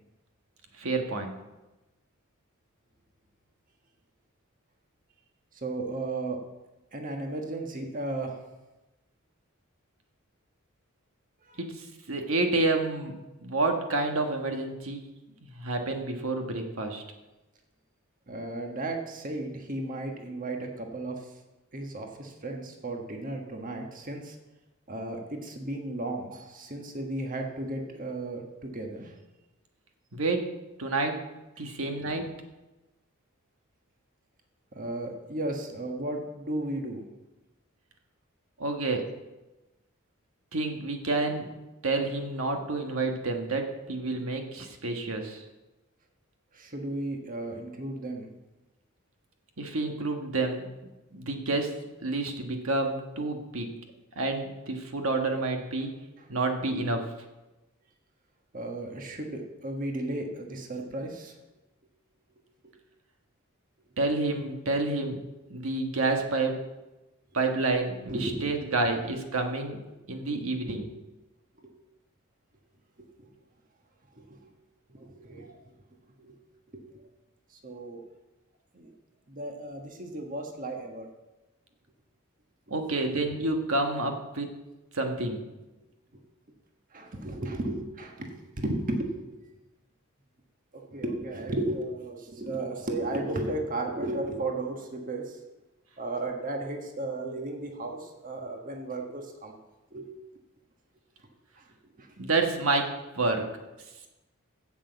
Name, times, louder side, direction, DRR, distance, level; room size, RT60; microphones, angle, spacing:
voice 1, 0.8-1.3 11.6-15.1 15.5-17.0 30.1-30.5 30.8-31.2 31.6-32.3 38.6-39.1 40.5-41.5 41.8-45.4 49.6-50.7 51.1-51.8 52.0-53.7 54.2-56.0 56.3-57.1 64.0-65.2 65.5-66.6 67.3-69.8 70.1-70.8 82.7-84.5 84.9-85.4 102.2-103.5, right 2 dB, 70° right, 4 dB, 1.4 m, -29 dB
voice 2, 5.5-6.4 6.9-8.4 11.4-11.6 18.3-21.3 21.7-24.4 24.9-29.2 34.8-37.0 46.5-48.3 56.2-56.3 58.5-61.3 62.6-62.7 68.1-68.5 70.7-70.9 71.6-71.7 73.0-73.3 74.1-74.4 74.9-75.7 76.2-76.4 76.7-77.0 77.5-78.0 78.7-78.9 79.3-81.1 86.9-89.4 90.7-95.4 96.0-99.6 99.9-100.1 101.6-101.7 102.0-102.1, right 2 dB, 40° right, 3 dB, 1.4 m, -34 dB
10.0 x 7.4 x 7.9 m, 1.1 s
head